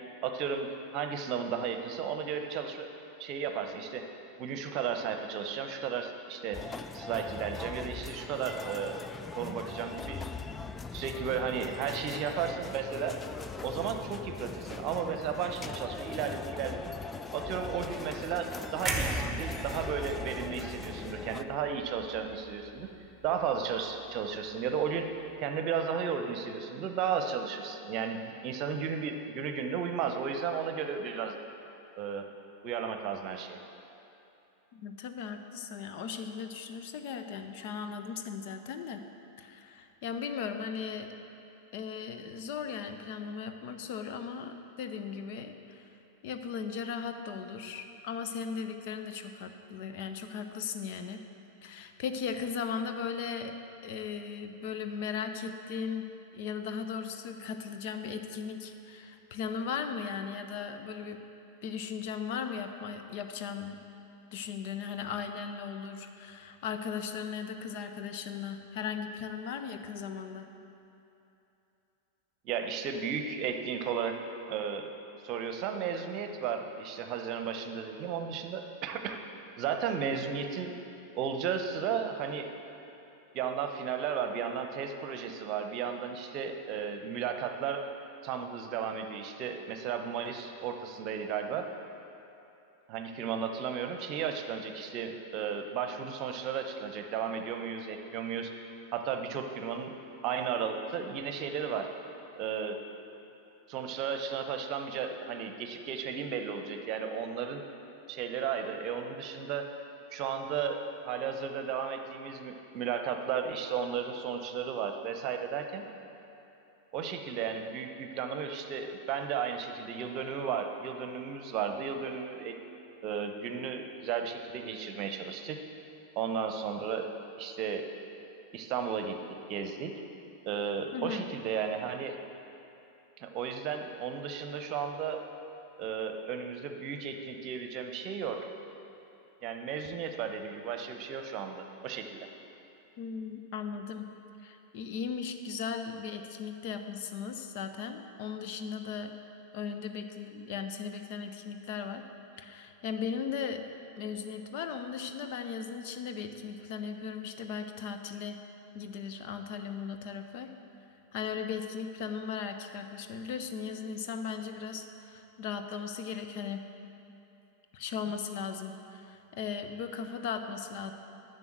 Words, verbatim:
atıyorum hangi sınavın daha yakınsa ona göre bir çalışma şeyi yaparsın. İşte bugün şu kadar sayfa çalışacağım, şu kadar işte slide ilerleyeceğim ya da işte şu kadar e, konu bakacağım. Şey, sürekli böyle hani her şeyi yaparsın mesela. O zaman çok yıpratırsın. Ama mesela başlayınca çalışma ilerledin ilerledin. Atıyorum o gün mesela daha iyi, daha böyle verimli hissediyorsundur kendini, daha iyi çalışacağını hissediyorsundur. Daha fazla çalış, çalışırsın ya da o gün kendini biraz daha yorgun hissediyorsundur, daha az çalışırsın. Yani insanın günü bir günü gününe uymaz. O yüzden ona göre biraz e, uyarlamak lazım her şeyi. Ya, tabii haklısın ya. O şekilde düşünürsek evet yani şu an anladım seni zaten de. Yani bilmiyorum hani e, zor yani planlama yapmak zor ama dediğim gibi yapılınca rahat da olur. Ama senin dediklerin de çok haklı. Yani çok haklısın yani. Peki yakın zamanda böyle e, böyle merak ettiğin ya da daha doğrusu katılacağın bir etkinlik planı var mı yani ya da böyle bir, bir düşüncen var mı yapma yapacağın düşündüğünü hani ailenle olur, arkadaşlarınla ya da kız arkadaşınla herhangi bir planın var mı yakın zamanda? Ya işte büyük etkinlik olarak e, soruyorsan mezuniyet var. İşte Haziran başında dediğim. Onun dışında zaten mezuniyetin olacağı sıra hani bir yandan finaller var, bir yandan tez projesi var, bir yandan işte e, mülakatlar tam hız devam ediyor. İşte mesela bu Mayıs ortasındaydı galiba. Hangi firmanın hatırlamıyorum. Şeyi açıklanacak işte e, başvuru sonuçları açıklanacak. Devam ediyor muyuz, etmiyor muyuz? Hatta birçok firmanın aynı aralıkta yine şeyleri var. E, sonuçları açıklanıp açıklanmayacak hani geçip geçmediğim belli olacak. Yani onların şeyleri ayrı. E onun dışında şu anda halihazırda devam ettiğimiz mü- mülakatlar işte onların sonuçları var vesaire derken o şekilde yani büyük bir planlama yok. İşte ben de aynı şekilde yıl dönümü var, yıl dönümümüz vardı. Yıl dönümü e, e, gününü güzel bir şekilde geçirmeye çalıştık. Ondan sonra işte İstanbul'a gittik, gezdik. E, Hı O hı. şekilde yani hani o yüzden onun dışında şu anda e, önümüzde büyük etkinlik diyebileceğim bir şey yok. Yani mezuniyet var dediğim gibi başka bir şey yok şu anda. O şekilde. Hmm, anladım. İ- İyiymiş, güzel bir etkinlik de yapmışsınız zaten. Onun dışında da önünde bekle, yani seni bekleyen etkinlikler var. Yani benim de mezuniyet var. Onun dışında ben yazın içinde bir etkinlik planı yapıyorum. İşte belki tatile gidilir Antalya Muğla tarafı. Hani öyle bir etkinlik planım var erkek arkadaşımla. Biliyorsun yazın insan bence biraz rahatlaması gerek. Hani şey olması lazım. Ee, böyle kafa dağıtması lazım.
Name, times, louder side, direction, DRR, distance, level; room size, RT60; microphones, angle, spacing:
voice 1, 0.2-2.9 3.2-4.0 4.4-6.6 6.9-9.0 9.3-10.2 10.9-13.2 13.6-16.9 17.3-22.9 23.2-25.1 25.4-31.4 32.0-32.3 32.6-33.6 72.4-74.2 74.5-74.9 75.2-79.2 79.6-80.7 81.1-82.5 83.3-87.9 88.2-91.7 92.9-98.5 98.9-100.0 100.2-101.9 102.4-102.8 103.7-107.6 108.1-109.7 110.1-115.8 116.9-122.5 123.0-125.6 126.2-127.1 127.4-127.9 128.5-129.2 129.5-130.0 130.4-132.1 133.2-135.2 135.8-138.4 139.4-142.3, right 7 dB, 40° right, 6 dB, 0.9 m, -34 dB
sound 1, 6.5-21.4, left 4 dB, 15° left, 0.3 m, -41 dB
sound 2, 18.9-22.9 23.2-23.4, right 2 dB, 10° right, 1.2 m, -37 dB
voice 2, 34.7-39.0 39.4-41.1 41.7-45.9 46.2-51.2 51.6-53.5 53.8-61.2 61.6-63.8 64.3-70.5 130.9-131.3 143.0-144.1 144.4-149.2 149.5-152.0 152.4-153.7 154.0-158.4 158.7-160.5 161.1-166.6 167.7-170.9, left 6 dB, 50° left, 7 dB, 0.7 m, -37 dB
11.0 x 6.7 x 7.6 m, 2.8 s
figure-of-eight pair, 90°, 0 cm